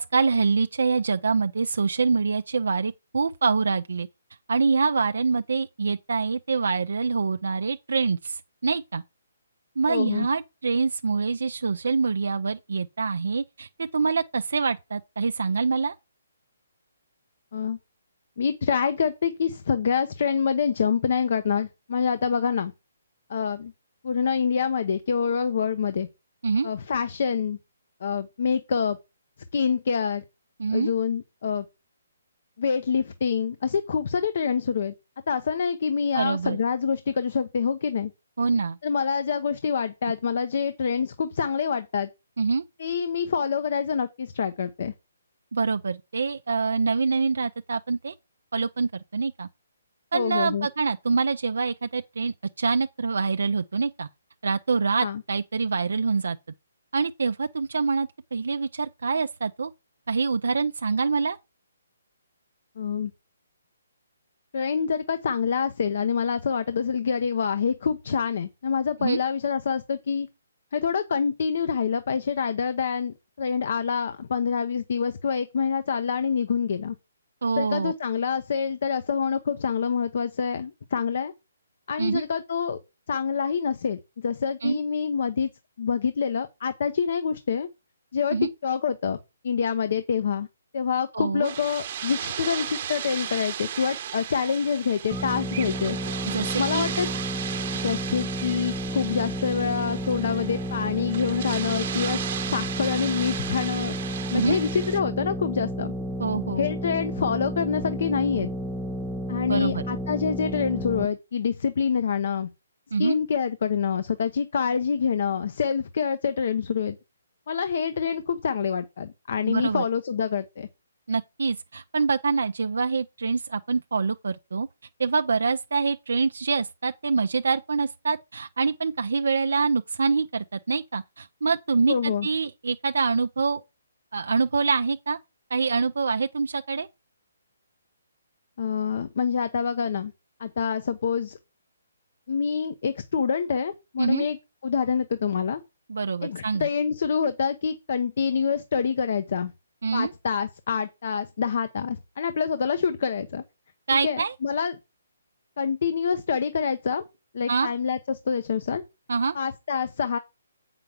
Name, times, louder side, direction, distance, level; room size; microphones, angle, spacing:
voice 1, 0.0-4.1 4.5-9.0 9.8-15.9 26.4-26.7 30.6-30.9 36.1-36.6 38.4-38.8 42.4-42.6 45.5-48.1 48.5-49.5 50.1-54.1 54.4-56.4 56.9-59.7 60.1-61.4 69.0-69.2 77.4-77.9 82.0-82.2 84.6-84.8 88.3-88.5 91.1-91.5 96.3-96.9 104.3-104.6 106.2-106.7 109.5-109.8 112.9-113.2 119.5-119.8 121.1-124.7 125.0-133.6 134.1-135.2 135.5-136.9 144.0-144.3 145.9-146.7 149.8-150.1 153.9-154.3 157.5-157.7 159.1-159.4, right 4 dB, 75° right, 0.5 m, -25 dB
voice 2, 9.9-10.3 17.5-17.8 18.4-22.7 23.3-23.7 24.0-26.1 26.6-27.6 28.0-29.0 29.5-30.2 30.7-31.6 32.6-34.9 35.3-38.1 38.8-42.1 42.8-44.9 50.1-50.7 55.0-55.2 62.8-63.1 64.5-70.3 70.7-77.0 77.6-81.3 81.9-82.8 83.1-85.5 85.8-87.7 88.1-89.2 89.4-90.5 90.7-96.0 96.6-97.1 97.8-104.0 104.3-105.9 106.6-108.5 109.3-112.5 113.0-117.0 117.5-120.7 131.9-132.3 138.6-140.1 140.4-141.4 142.3-144.4 144.6-145.6 146.2-149.5 149.9-153.4 153.9-154.8 155.6-157.0 157.3-158.8 159.3-160.2, left 6 dB, 60° left, 0.8 m, -26 dB
sound 1, 91.4-105.0, right 9 dB, 45° right, 1.0 m, -35 dB
sound 2, 95.1-111.1, equal, ahead, 0.6 m, -32 dB
7.7 x 5.8 x 5.0 m
hypercardioid pair, 150°, 0 cm